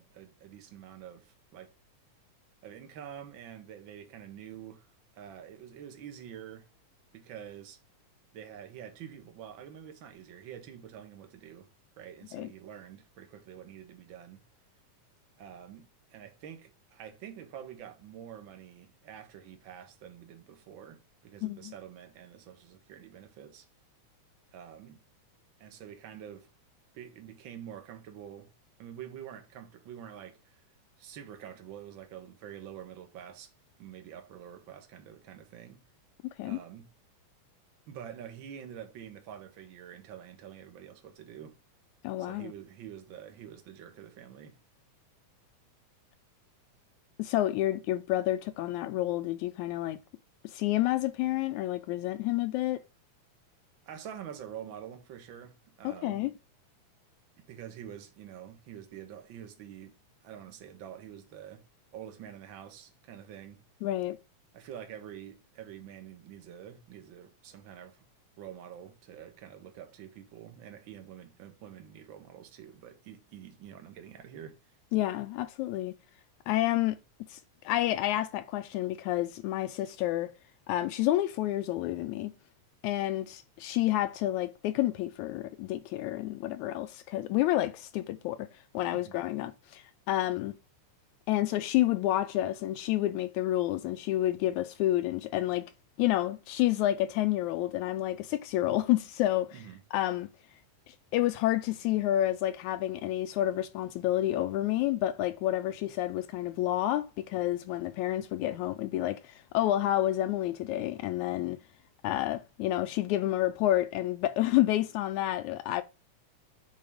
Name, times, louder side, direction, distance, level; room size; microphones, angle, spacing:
voice 1, 0.0-1.7 2.6-4.9 5.1-6.7 7.1-7.8 8.3-11.7 12.0-14.4 15.4-23.7 24.5-25.0 25.6-26.5 26.9-28.5 28.8-30.6 31.0-33.5 33.8-35.8 36.4-36.9 37.9-41.6 42.2-44.6 53.8-56.2 57.4-61.6 61.9-63.6 64.5-68.0 68.4-74.6 88.9-89.2 99.5-99.8, right 9 dB, 50° right, 1.6 m, -47 dB
voice 2, 21.4-21.7 36.4-36.6 42.0-42.5 47.2-50.0 50.4-52.8 55.8-56.3 63.8-64.2 74.9-75.9 76.5-77.0 77.3-80.3 80.7-82.3 82.8-88.5 88.7-90.5 91.3-95.7 96.0-99.6 99.9-100.3 100.9-111.6 112.0-115.8, left 14 dB, 80° left, 1.8 m, -29 dB
8.7 x 4.2 x 3.5 m
omnidirectional pair, 3.6 m